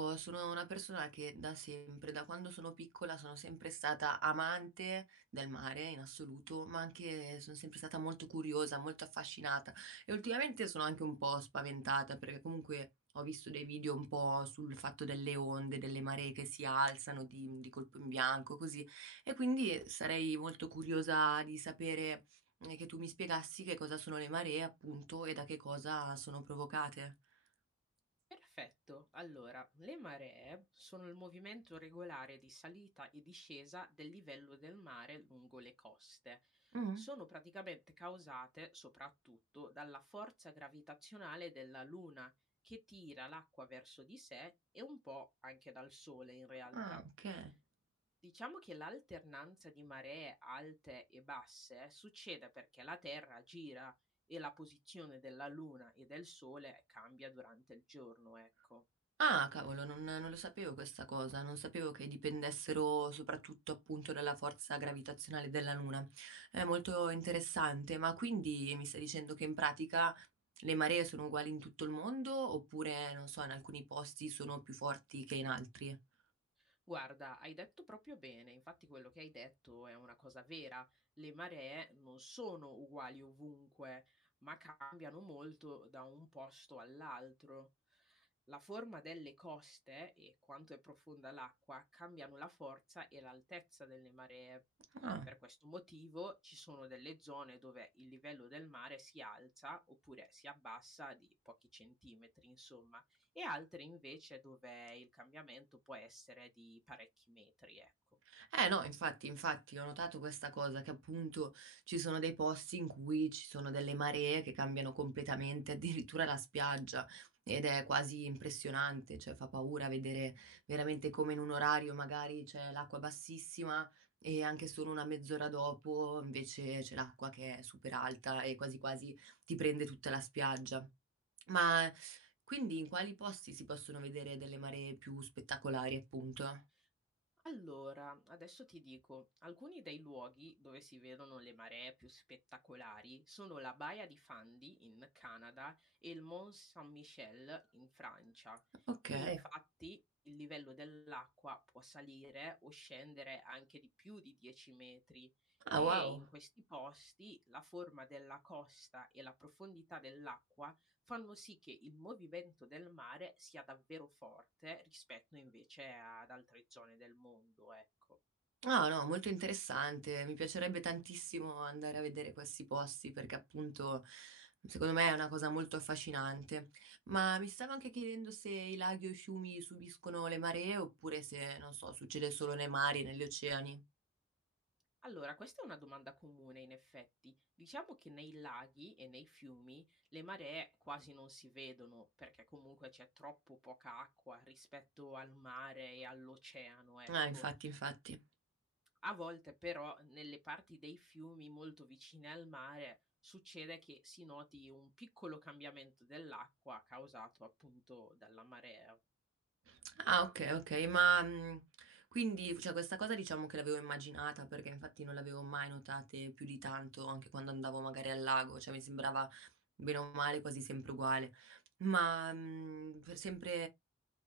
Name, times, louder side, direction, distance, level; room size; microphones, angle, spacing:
voice 1, 0.0-5.0 5.3-12.9 13.1-22.2 22.6-27.1 36.7-37.1 46.7-47.6 59.2-70.3 70.6-76.0 94.9-95.3 108.3-123.9 124.2-130.9 131.5-136.6 148.9-149.4 155.7-156.2 168.6-183.8 197.1-198.2 209.7-219.5 219.8-223.7, right 5 dB, 75° right, 0.5 m, -39 dB
voice 2, 28.3-42.3 42.6-47.1 48.2-53.9 54.3-58.8 76.7-80.9 81.2-94.6 95.3-103.0 103.3-107.9 137.4-150.0 150.2-155.3 155.8-160.7 161.1-167.8 185.0-197.4 199.0-203.0 203.2-209.0, equal, ahead, 0.4 m, -52 dB
2.6 x 2.1 x 2.3 m
head